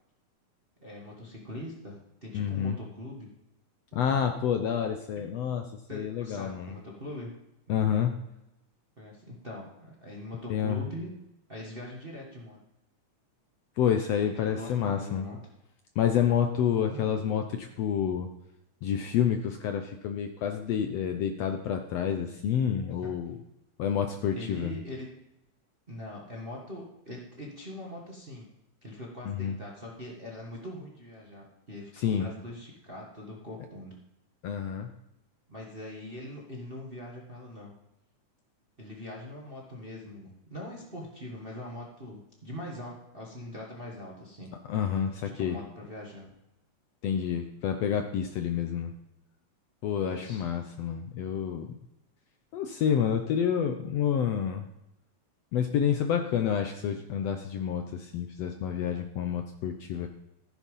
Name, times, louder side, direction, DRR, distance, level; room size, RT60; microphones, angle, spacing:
voice 1, 0.8-3.3 3.9-4.3 5.9-7.3 9.0-11.1 11.5-12.6 14.2-15.4 16.8-17.1 23.0-23.1 24.3-25.1 25.9-28.5 28.8-33.9 35.5-37.7 38.8-44.5 45.2-46.3 50.0-50.4, left 1 dB, 25° right, -2 dB, 1.4 m, -42 dB
voice 2, 2.3-2.8 3.9-5.6 5.9-6.7 7.7-8.1 10.5-10.8 13.8-15.2 16.0-18.3 18.8-23.4 23.8-24.7 29.3-29.5 31.9-32.3 34.4-34.9 44.7-45.6 47.0-49.0 49.8-51.7 52.5-54.6 55.5-60.1, left 8 dB, 70° left, 6 dB, 1.6 m, -28 dB
14.5 x 7.3 x 5.5 m, 0.91 s
omnidirectional pair, 3.5 m